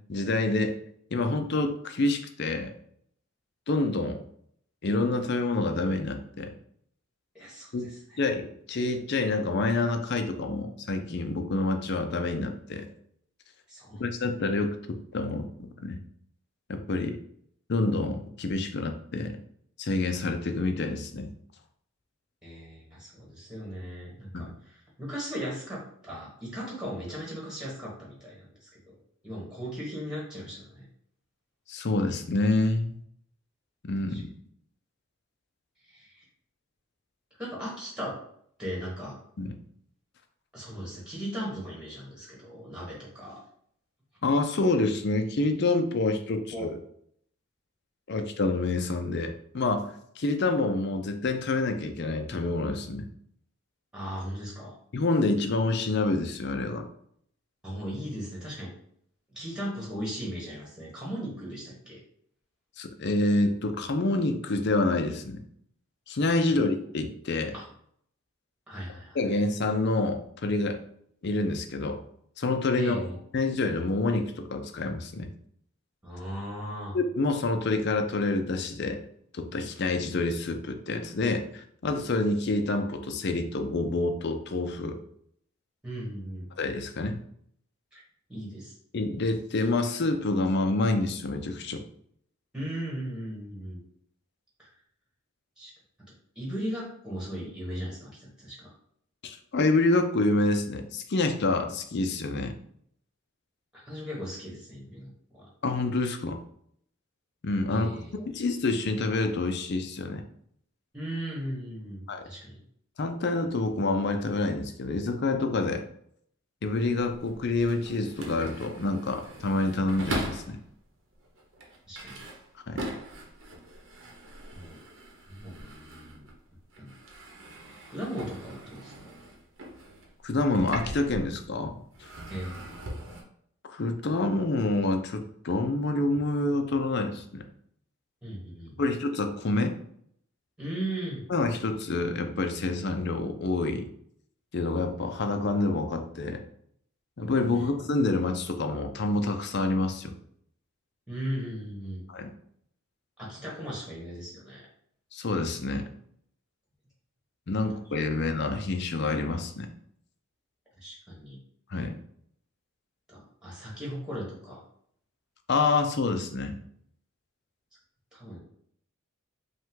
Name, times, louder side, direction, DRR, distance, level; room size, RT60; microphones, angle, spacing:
voice 1, 0.1-0.8 1.1-2.7 3.7-4.2 4.8-6.5 7.7-7.9 8.2-12.9 14.0-15.5 15.8-16.0 16.7-17.2 17.7-19.4 19.8-21.3 24.3-24.5 31.7-33.0 33.8-34.3 39.4-39.6 44.2-46.7 48.1-53.1 54.9-56.8 62.8-65.4 66.1-67.6 69.1-70.8 71.2-72.0 72.4-73.0 73.3-75.3 76.9-79.0 79.3-85.0 86.6-87.2 88.9-91.8 99.2-102.5 105.6-106.4 107.4-107.9 108.3-110.2 112.1-112.2 113.0-115.8 116.6-120.6 122.7-122.8 130.2-131.8 133.7-137.4 138.8-139.8 141.3-143.9 144.5-146.4 147.2-150.1 152.1-152.3 155.1-155.9 157.5-159.7 161.7-162.0 165.5-166.6, left 2 dB, 55° left, 6 dB, 0.5 m, -27 dB
voice 2, 7.3-8.2 13.7-14.2 22.4-28.9 29.2-30.8 34.1-34.2 35.9-36.1 37.4-38.2 38.6-39.2 40.5-43.4 46.5-46.7 53.9-54.8 57.6-58.7 59.3-62.0 66.5-66.6 67.5-67.6 68.7-69.2 72.8-73.2 76.0-76.9 85.8-86.4 87.9-88.0 88.3-88.7 92.5-93.8 95.6-95.7 96.3-98.7 103.7-105.5 107.7-108.1 110.9-112.6 121.9-122.2 124.5-124.8 125.3-126.3 126.8-126.9 127.9-129.1 132.3-132.6 138.2-138.9 140.6-141.2 147.5-147.7 151.1-152.0 153.2-154.7 160.8-161.4 163.1-164.6 168.1-168.4, equal, 5° right, -4 dB, 1.4 m, -37 dB
sound 1, 116.7-120.6 121.2-126.4 126.7-131.6 131.9-133.2, right 1 dB, 70° right, 1.0 m, -40 dB
5.3 x 2.3 x 3.7 m, 0.66 s
head